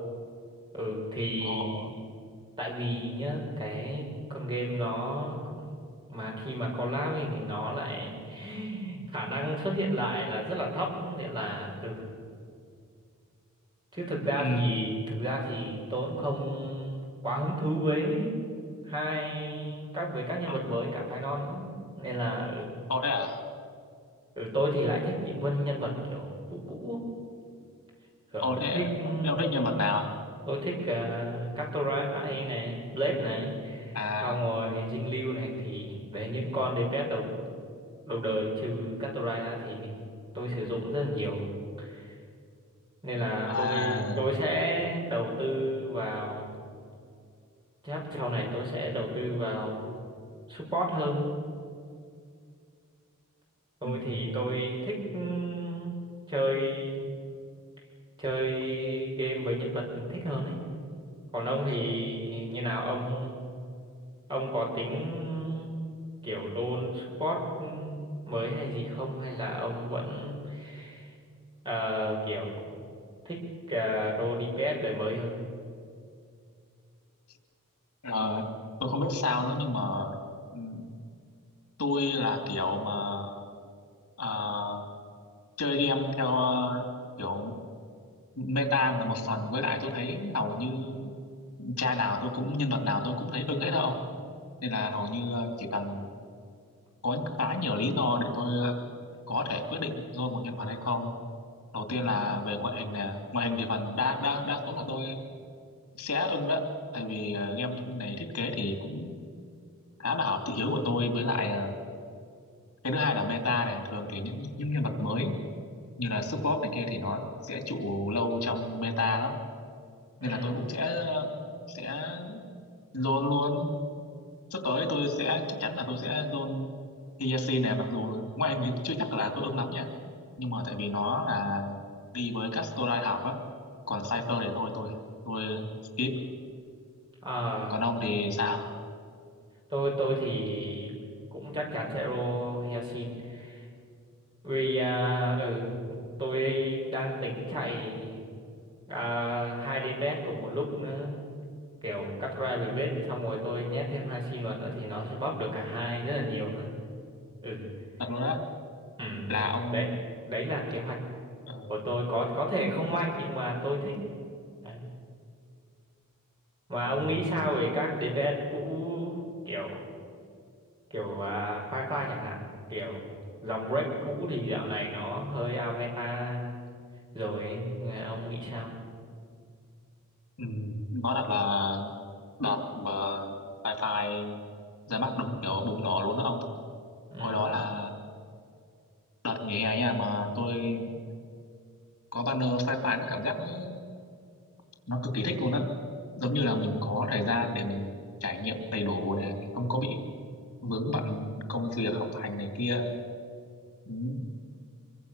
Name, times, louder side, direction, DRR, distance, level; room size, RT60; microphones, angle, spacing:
voice 1, 0.7-1.9 2.6-5.6 6.1-12.1 13.9-18.3 18.8-22.7 24.4-27.0 28.3-29.8 30.5-37.5 38.1-40.0 40.3-41.5 41.8-42.1 43.0-46.5 47.8-50.0 50.5-51.2 53.8-55.9 56.3-57.1 58.2-60.6 61.3-63.4 64.3-65.7 66.2-71.1 71.6-72.8 73.2-73.4 73.7-75.4 102.0-102.3 120.2-120.6 134.1-134.3 137.2-137.8 139.7-140.9 141.3-143.7 144.4-145.8 146.2-148.2 148.9-151.2 151.8-156.7 157.4-157.7 159.0-159.4 159.7-159.9 160.3-161.0 161.7-164.0 164.6-164.8 166.7-169.9 170.9-173.1 173.4-176.6 177.1-178.7 187.1-187.4, equal, 20° right, -1 dB, 6.2 m, -32 dB
voice 2, 1.4-1.9 14.4-14.9 20.5-20.6 22.9-23.4 28.4-28.9 29.2-30.1 33.9-34.4 43.5-44.2 53.8-54.3 78.0-78.5 78.8-80.2 80.5-80.9 81.8-83.4 84.2-84.8 85.6-86.8 87.2-87.5 88.4-91.1 91.6-94.0 94.6-96.1 97.0-98.8 99.3-101.1 101.7-105.2 105.9-106.6 106.9-109.1 110.0-111.7 112.8-115.3 116.0-119.3 120.2-121.4 121.7-122.4 122.9-123.7 124.5-126.7 127.2-129.9 130.4-131.8 132.1-133.4 133.9-134.9 135.2-135.7 136.0-136.1 137.7-138.7 152.6-153.0 158.0-158.4 159.3-160.0 161.5-161.7 166.8-167.2 180.4-181.9 182.4-183.3 183.6-184.4 184.9-186.5 187.2-187.9 189.2-190.9 192.1-193.8 194.9-195.7 196.2-197.9 198.2-200.0 200.6-202.9 203.9-204.2, left 2 dB, 75° left, 6 dB, 3.0 m, -30 dB
25.5 x 24.5 x 7.1 m, 2.3 s
head